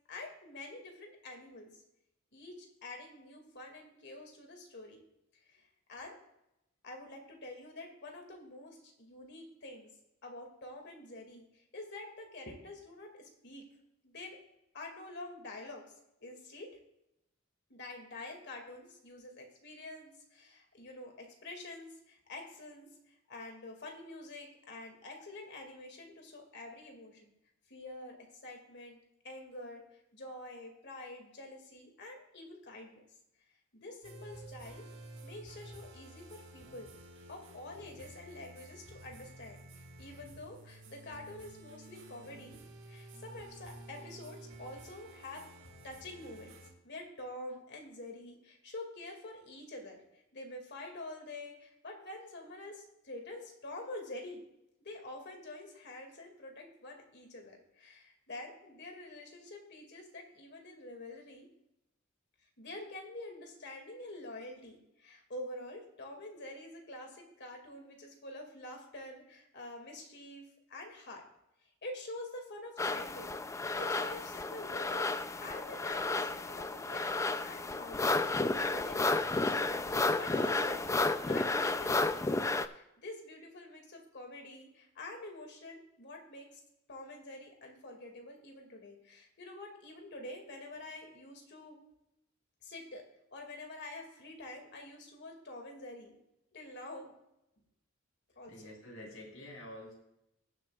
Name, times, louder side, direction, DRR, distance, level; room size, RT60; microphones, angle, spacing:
voice 1, 0.1-1.8 2.3-5.0 5.5-6.2 6.8-9.9 10.2-13.6 14.0-14.4 14.7-15.8 16.2-16.7 17.7-27.3 27.7-28.2 28.4-29.8 30.1-33.0 33.7-34.8 35.2-36.9 37.3-42.6 42.9-45.5 45.8-46.5 46.8-54.4 54.8-61.5 62.6-71.2 71.6-75.1 75.4-79.7 80.2-80.8 81.2-86.6 86.9-91.8 92.6-93.0 93.3-96.2 96.5-97.1 98.4-98.7, left 2 dB, 55° left, 2 dB, 2.2 m, -47 dB
sound 1, 34.0-46.7, right 2 dB, 65° right, 1.5 m, -52 dB
sound 2, 72.8-82.7, left 2 dB, 15° left, 0.3 m, -32 dB
voice 2, 98.5-99.9, left 1 dB, 75° left, -2 dB, 3.6 m, -48 dB
19.5 x 7.5 x 2.4 m, 0.86 s
head